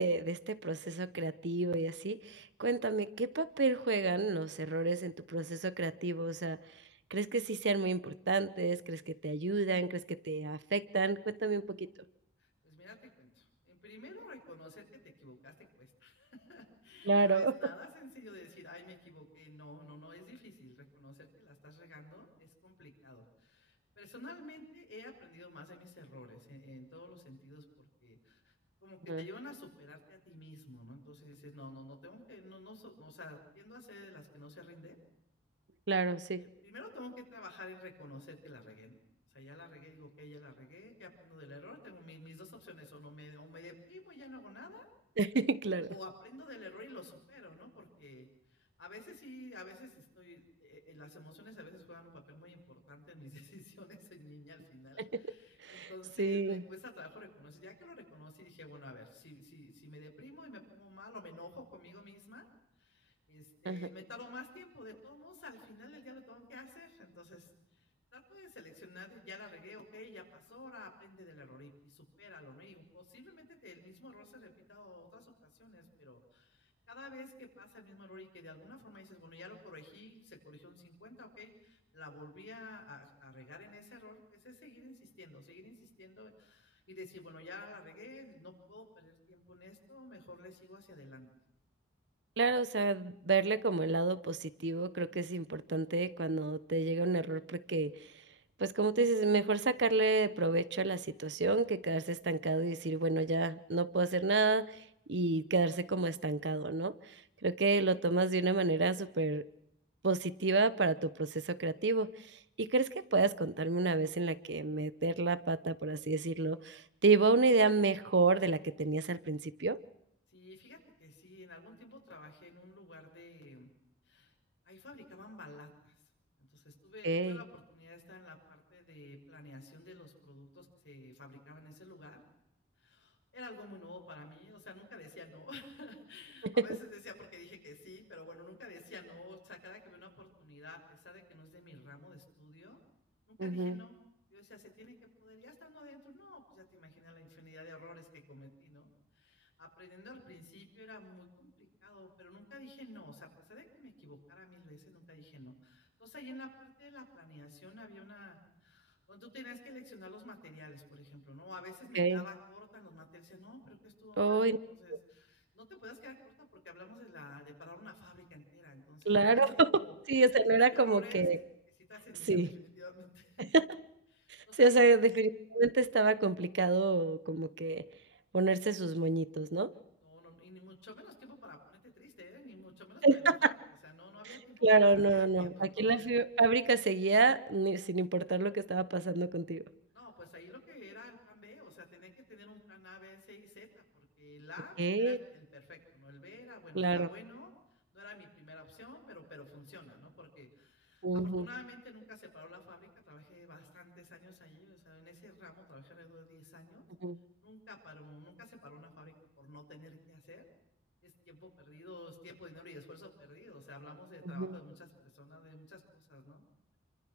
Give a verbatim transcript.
de de este proceso creativo y así, cuéntame, ¿qué papel juegan los errores en tu proceso creativo? O sea, ¿crees que sí sean muy importantes? ¿Crees que te ayudan? ¿Crees que te afectan? Cuéntame un poquito. Pues mira, te cuento. En primero, reconocer que te equivocaste cuesta. No es Claro. nada sencillo decir: "Ay, me equivoqué". No, no, no, es difícil reconocer que la estás regando, es complicado. Personalmente, he aprendido más de mis errores, en en todos los sentidos, porque como que te Ujú. ayudan a superarte a ti mismo, ¿no? Entonces dices: "No, no, no tengo que no no so", o sea, tiendo a ser de las que no se rinde. Claro, sí. Primero tengo que trabajar y reconocer que la regué, ¿no? O sea, ya la regué, digo: "Okey, ya la regué, ya aprendo del error". Tengo mi mis dos opciones son o me o me deprimo y ya no hago nada Claro. o aprendo del error y lo supero, ¿no? Porque a veces sí, a veces estoy, eh eh, las emociones a veces juegan un papel muy importante en mis decisiones en línea al final. Entonces, me Sí. cuesta trabajo reconocer. Ya que lo reconocí, dije: "Bueno, a ver, si si si me deprimo y me pongo mal o me enojo conmigo misma, este, Ajá. me tardo más tiempo, de todos modos, al final del día lo tengo que hacer". Entonces, trato de seleccionar, ya la regué, okey, ya pasó, ahora aprende del error y y supéralo, ¿no? Y posiblemente te el mismo error se repita otras ocasiones, pero cada vez que pasa el mismo error y que de alguna forma dices: "Bueno, ya lo corregí, se corrigió un cincuenta, okey, la volví a a a regar en ese error", pues es seguir insistiendo, seguir insistiendo y decir: "Bueno, ya la regué, no puedo perder tiempo en esto, mejor le sigo hacia adelante". Claro, o sea, verle como el lado positivo, creo que es importante cuando te llega un error, porque, pues, como tú dices, mejor sacarle provecho a la situación que quedarse estancado y decir: "Bueno, ya no puedo hacer nada", y quedarse como estancado, ¿no? Creo que lo tomas de una manera superpositiva para tu proceso creativo. ¿Y crees que puedas contarme una vez en la que meter la pata, por así decirlo, te llevó a una idea mejor de la que tenías al principio? Sí, fíjate que sí, en algún tiempo trabajé en un lugar de ahí fabricaban balatas. Entonces, tuve tuve la Okey. oportunidad de estar en la parte de planeación de los productos que se fabricaban en ese lugar. Era algo muy nuevo para mí, o sea, nunca decía no. A veces decía porque dije que sí, pero bueno, nunca decía no. O sea, cada que había una oportunidad, a pesar de que no es de mi ramo de estudio, nunca dije no. Ujú. Yo decía: "Se tiene que poder", ya estando adentro, no, pues ya te imaginas la infinidad de errores que cometí, ¿no? Aprendiendo al principio era muy complicado, pero nunca dije no, o sea, a pesar de que me equivocara mil veces, nunca dije no. Entonces, ahí en la parte de la planeación había una donde tú tenías que seleccionar los materiales, por ejemplo, ¿no? A veces me quedaba Okey. corta en los materiales, decía: "No, pero ¿qué estuvo mal?". Uy. Entonces, no te puedes quedar corta porque hablamos de la de parar una fábrica entera. Entonces, Claro, ese tipo sí, o sea, no era de como errores que necesitas eliminar sí. definitivamente. Sí, o Entonces sea, definitivamente estaba complicado como que ponerse sus moñitos, ¿no? No, no, y ni mucho menos tiempo para ponerte triste, ¿eh? Ni mucho menos para enojarte. O sea, no, no había tiempo para Claro, no, perder no, el no. tiempo. Aquí la Entonces fio fábrica seguía, ni sin importar lo que estaba pasando contigo. No, pues ahí lo que era el plan B, o sea, tenía que tener un plan A, B, C y Z, porque el A, pues, era el Okey. el perfecto, ¿no? El B era, bueno, está Claro. bueno, no era mi primera opción, pero pero funciona, ¿no? Porque Ujú. afortunadamente nunca se paró la fábrica, trabajé bastantes años allí, o sea, en ese ramo trabajé alrededor de diez años, Ujú. nunca paró, nunca se paró una fábrica por no tener qué hacer. Es tiempo perdido, es tiempo, dinero y esfuerzo perdido. O sea, hablamos de trabajo de Ujú. muchas personas, de muchas cosas, ¿no?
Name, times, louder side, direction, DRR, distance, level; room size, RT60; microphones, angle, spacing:
voice 1, 0.0-2.2 2.6-6.6 7.1-10.0 10.3-11.9 17.1-17.5 29.1-29.2 35.9-36.4 45.2-45.9 55.0-55.1 55.7-55.9 56.2-56.6 63.7-63.9 92.4-97.9 98.6-104.7 105.1-106.9 107.4-109.4 110.0-112.1 112.6-119.8 127.0-127.4 143.4-143.8 162.0-162.2 164.2-164.6 169.1-169.7 170.1-171.4 172.3-172.5 173.5-173.6 174.6-177.8 178.3-179.7 183.0-183.5 184.6-189.6 194.8-195.2 196.7-197.1 201.0-201.4 207.0-207.2 214.3-214.6, right 3 dB, 65° right, 16 dB, 0.9 m, -29 dB
voice 2, 12.4-28.5 28.8-35.0 36.4-39.0 39.3-44.9 45.9-62.5 62.8-91.3 95.1-95.2 120.3-123.7 124.1-124.3 124.6-126.0 126.4-132.2 132.8-142.8 143.3-144.0 144.3-144.9 145.2-169.9 170.6-171.3 171.9-173.5 174.1-175.2 180.0-186.1 189.9-206.8 207.4-210.4 211.0-216.4, left 2 dB, 70° left, 2 dB, 5.9 m, -52 dB
28.0 x 24.5 x 6.3 m, 0.78 s
head